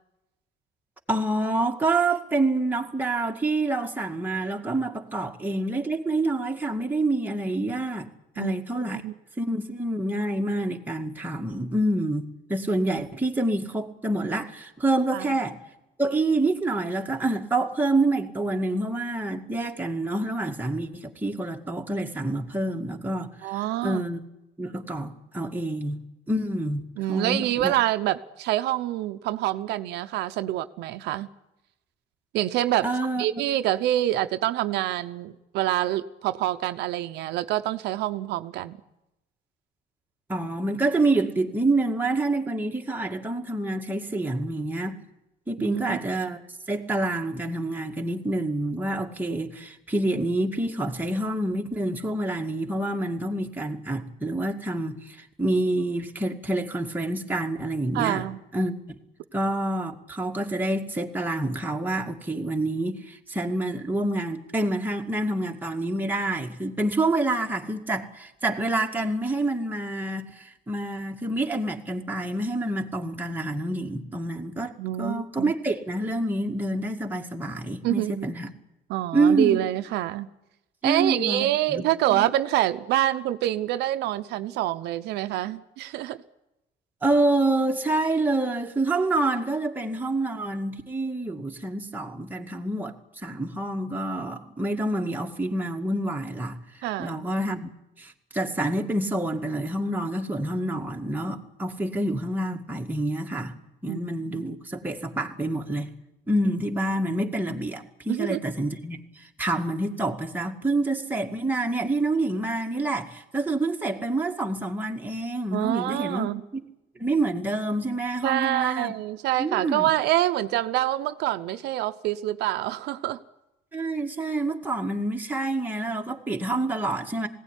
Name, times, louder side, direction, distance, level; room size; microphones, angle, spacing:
voice 1, 1.1-8.1 8.4-9.0 9.4-15.6 16.0-24.2 24.6-26.0 26.3-27.7 32.8-33.4 40.3-45.0 45.5-46.4 46.7-58.2 58.5-59.0 59.3-78.5 79.1-79.6 80.8-81.8 82.1-82.3 87.0-97.7 98.0-103.5 103.8-106.0 106.3-116.3 116.5-116.6 117.0-118.9 119.4-119.9 123.7-127.3, right 2 dB, 10° right, 2.1 m, -27 dB
voice 2, 23.4-24.0 27.0-31.3 32.3-32.9 33.2-38.8 45.6-46.0 57.9-58.4 74.8-75.5 77.8-78.3 78.9-80.3 80.8-86.2 96.8-97.2 103.9-104.5 108.1-108.4 115.5-116.4 118.2-123.2, right 14 dB, 85° right, 0.8 m, -26 dB
19.5 x 17.0 x 9.9 m
cardioid pair, 110°, 17 cm